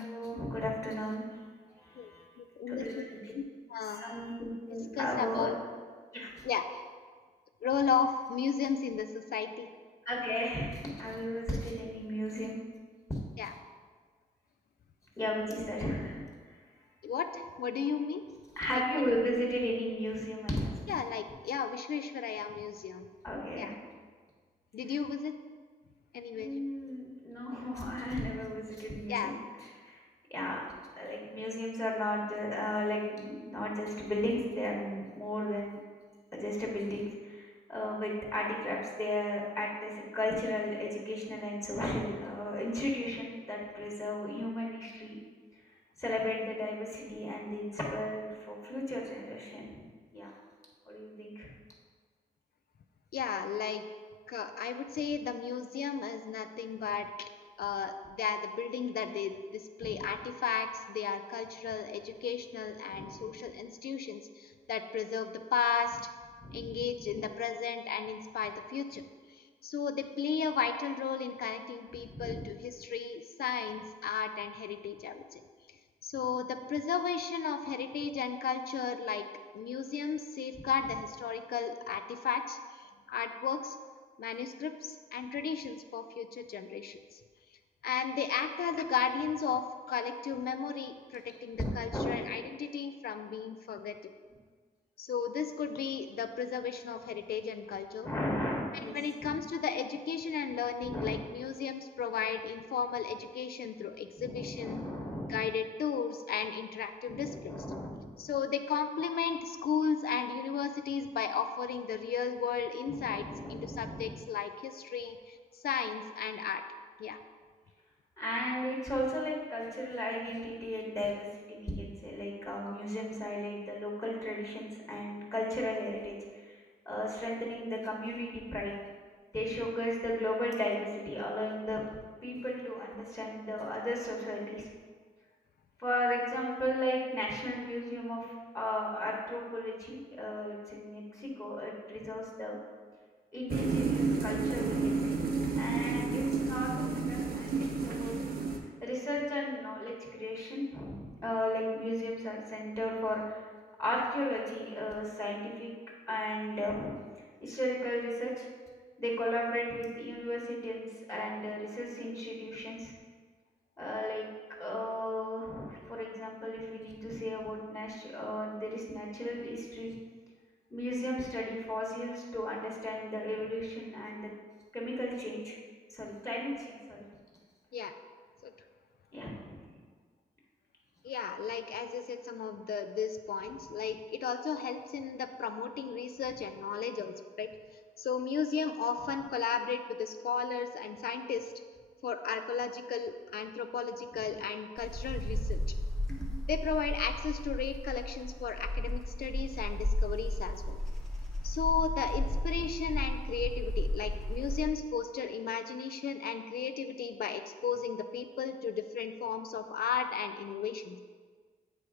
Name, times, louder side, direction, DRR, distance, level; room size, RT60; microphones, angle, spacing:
voice 1, 0.0-1.4 1.8-2.2 2.7-3.3 3.8-5.5 6.1-6.4 6.7-6.8 10.0-12.5 13.1-13.2 15.2-16.6 18.6-20.9 23.2-23.7 24.8-25.0 26.3-29.3 29.8-30.7 31.0-35.8 36.3-45.2 46.0-49.9 50.1-50.3 50.8-51.5 59.8-60.0 62.9-63.2 66.4-67.3 72.0-72.4 91.6-92.2 98.0-99.4 100.8-101.2 104.2-105.5 107.1-108.1 112.9-114.2 118.2-128.7 129.3-131.8 132.2-134.7 135.8-142.6 143.3-145.2 145.5-148.2 148.8-153.5 153.8-155.7 156.1-157.0 157.4-158.5 159.0-162.9 163.8-164.3 164.6-169.9 170.7-174.3 174.7-175.6 175.9-177.0 179.1-179.8 194.2-194.3, left 1 dB, 20° left, -3 dB, 1.4 m, -35 dB
voice 2, 2.4-2.9 3.3-3.4 3.7-4.0 4.9-5.5 6.4-6.6 7.6-9.7 13.4-13.5 17.0-18.2 18.7-18.8 20.9-23.1 23.6-23.7 24.7-25.3 26.1-26.5 29.1-29.3 53.1-53.8 54.3-57.3 57.6-66.0 66.5-69.0 69.4-75.4 76.0-79.2 79.5-83.8 84.2-87.2 87.8-94.1 95.0-98.1 98.7-104.8 105.3-107.6 108.2-113.2 113.5-115.4 115.6-116.6 117.0-117.2 177.7-177.9 178.4-178.5 181.0-187.5 188.0-191.5 192.0-195.6 196.5-200.8 201.4-211.0, left 7 dB, 85° left, 9 dB, 0.4 m, -34 dB
sound 1, 143.5-148.6, right 4 dB, 75° right, 0.8 m, -31 dB
Wind, 194.8-204.8, left 1 dB, ahead, 0.8 m, -34 dB
8.5 x 3.1 x 4.8 m, 1.5 s
wide cardioid pair, 130°, 16 cm